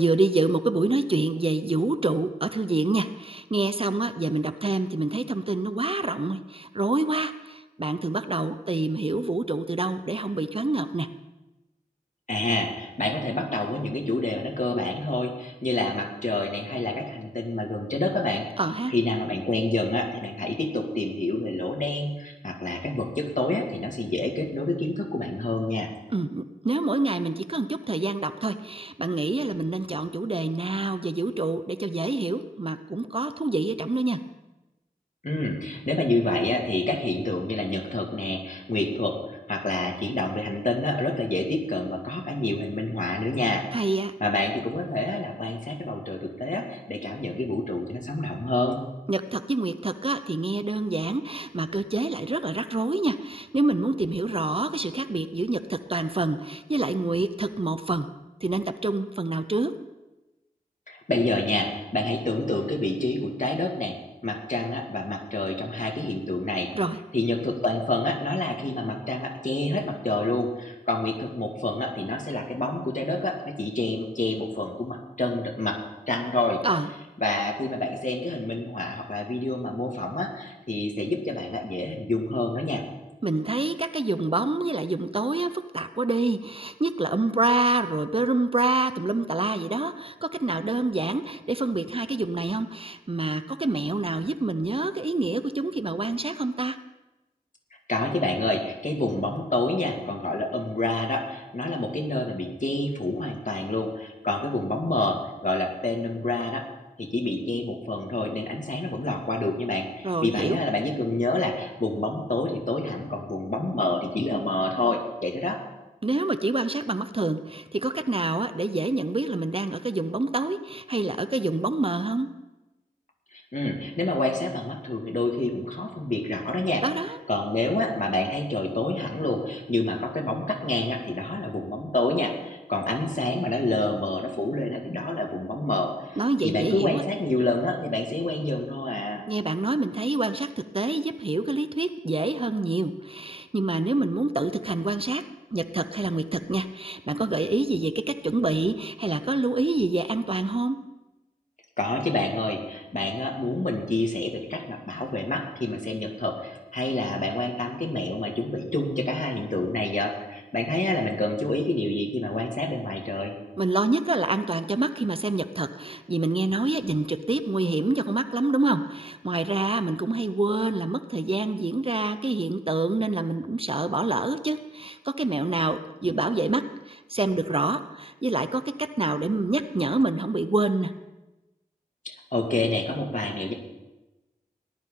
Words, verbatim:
vừa đi dự một cái buổi nói chuyện về vũ trụ ở thư viện nha. Nghe xong á, về mình đọc thêm thì mình thấy thông tin nó quá rộng, rối quá. Bạn thường bắt đầu tìm hiểu vũ trụ từ đâu để không bị choáng ngợp nè? À, bạn có thể bắt đầu với những cái chủ đề mà nó cơ bản thôi, như là mặt trời này hay là các hành tinh mà gần trái đất các bạn. Ờ ha. Khi nào mà bạn quen dần á, thì bạn hãy tiếp tục tìm hiểu về lỗ đen hoặc là các vật chất tối á, thì nó sẽ dễ kết nối với kiến thức của bạn hơn nha. Ừ, nếu mỗi ngày mình chỉ có một chút thời gian đọc thôi, bạn nghĩ là mình nên chọn chủ đề nào về vũ trụ để cho dễ hiểu mà cũng có thú vị ở trong nữa nha? Ừm, nếu mà như vậy á, thì các hiện tượng như là nhật thực nè, nguyệt thuật hoặc là chuyển động về hành tinh á, rất là dễ tiếp cận và có cả nhiều hình minh họa nữa nha. Hay á. Và bạn thì cũng có thể á, là quan sát cái bầu trời thực tế á, để cảm nhận cái vũ trụ cho nó sống động hơn. Nhật thực với nguyệt thực á, thì nghe đơn giản mà cơ chế lại rất là rắc rối nha. Nếu mình muốn tìm hiểu rõ cái sự khác biệt giữa nhật thực toàn phần với lại nguyệt thực một phần thì nên tập trung phần nào trước? Bây giờ nha, bạn hãy tưởng tượng cái vị trí của trái đất nè, mặt trăng á, và mặt trời trong hai cái hiện tượng này. Rồi, Thì nhật thực toàn phần á, nó là khi mà mặt trăng á, che hết mặt trời luôn. Còn nguyệt thực một phần á, thì nó sẽ là cái bóng của trái đất á, nó chỉ che che một phần của mặt trăng mặt trăng thôi. ờ, Và khi mà bạn xem cái hình minh họa hoặc là video mà mô phỏng á, thì sẽ giúp cho bạn á, dễ hình dung hơn đó nha. mình thấy các cái vùng bóng với lại vùng tối á, phức tạp quá đi. Nhất là umbra rồi perumbra tùm lum tà la vậy đó. Có cách nào đơn giản để phân biệt hai cái vùng này không? Mà có cái mẹo nào giúp mình nhớ cái ý nghĩa của chúng khi mà quan sát không ta? Có chứ bạn ơi, cái vùng bóng tối nha, còn gọi là umbra đó, nó là một cái nơi mà bị che phủ hoàn toàn luôn. Còn cái vùng bóng mờ gọi là penumbra đó thì chỉ bị che một phần thôi nên ánh sáng nó vẫn lọt qua được nha bạn. Rồi, Vì vậy hiểu. á, là bạn chỉ cần nhớ là vùng bóng tối thì tối hẳn, còn vùng bóng mờ thì chỉ lờ mờ thôi. Vậy thôi đó. Nếu mà chỉ quan sát bằng mắt thường thì có cách nào á, để dễ nhận biết là mình đang ở cái vùng bóng tối hay là ở cái vùng bóng mờ không? Ừm, nếu mà quan sát bằng mắt thường thì đôi khi cũng khó phân biệt rõ đó nha. Đó đó. Còn nếu á, mà bạn thấy trời tối hẳn luôn nhưng mà có cái bóng cắt ngang á, thì đó là vùng bóng tối nha. Còn ánh sáng mà nó lờ mờ nó phủ lên á, thì đó là vùng bóng mờ. Nói Thì vậy bạn dễ cứ hiểu quan á. sát nhiều lần á, thì bạn sẽ quen dần thôi à. Nghe bạn nói mình thấy quan sát thực tế giúp hiểu cái lý thuyết dễ hơn nhiều. Nhưng mà nếu mình muốn tự thực hành quan sát, nhật thực hay là nguyệt thực nha, bạn có gợi ý gì về cái cách chuẩn bị hay là có lưu ý gì về an toàn không? Có chứ bạn ơi, bạn á, muốn mình chia sẻ về cái cách mà bảo vệ mắt khi mà xem nhật thực, hay là bạn quan tâm cái mẹo mà chuẩn bị chung cho cả hai hiện tượng này vậy? Bạn thấy á, là mình cần chú ý cái điều gì khi mà quan sát bên ngoài trời? Mình lo nhất á là an toàn cho mắt khi mà xem nhật thực, vì mình nghe nói á, nhìn trực tiếp nguy hiểm cho con mắt lắm đúng không? Ngoài ra mình cũng hay quên là mất thời gian diễn ra cái hiện tượng nên là mình cũng sợ bỏ lỡ chứ. Có cái mẹo nào vừa bảo vệ mắt, xem được rõ, với lại có cái cách nào để nhắc nhở mình không bị quên nè? Ok này, có một vài mẹo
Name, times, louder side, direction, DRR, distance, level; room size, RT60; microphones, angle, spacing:
voice 1, 0.0-11.1 18.6-18.9 26.1-34.2 43.7-44.1 49.1-58.1 58.4-59.7 66.7-67.0 76.6-76.9 83.2-96.8 110.0-110.6 116.0-122.3 126.8-127.2 136.2-137.0 139.3-140.5 140.7-145.2 145.5-150.8 163.6-180.9, right 2 dB, 35° right, 11 dB, 0.6 m, -27 dB
voice 2, 12.3-18.4 18.9-25.9 35.2-43.6 44.2-48.8 60.9-64.0 64.2-66.7 67.1-75.8 76.1-76.6 77.2-82.8 97.9-106.6 107.0-115.6 123.3-126.8 127.3-139.2 151.8-163.3 182.0-183.5, left 2 dB, 55° left, 2 dB, 2.1 m, -28 dB
18.0 x 11.5 x 3.7 m, 1.0 s
wide cardioid pair, 50°, 16 cm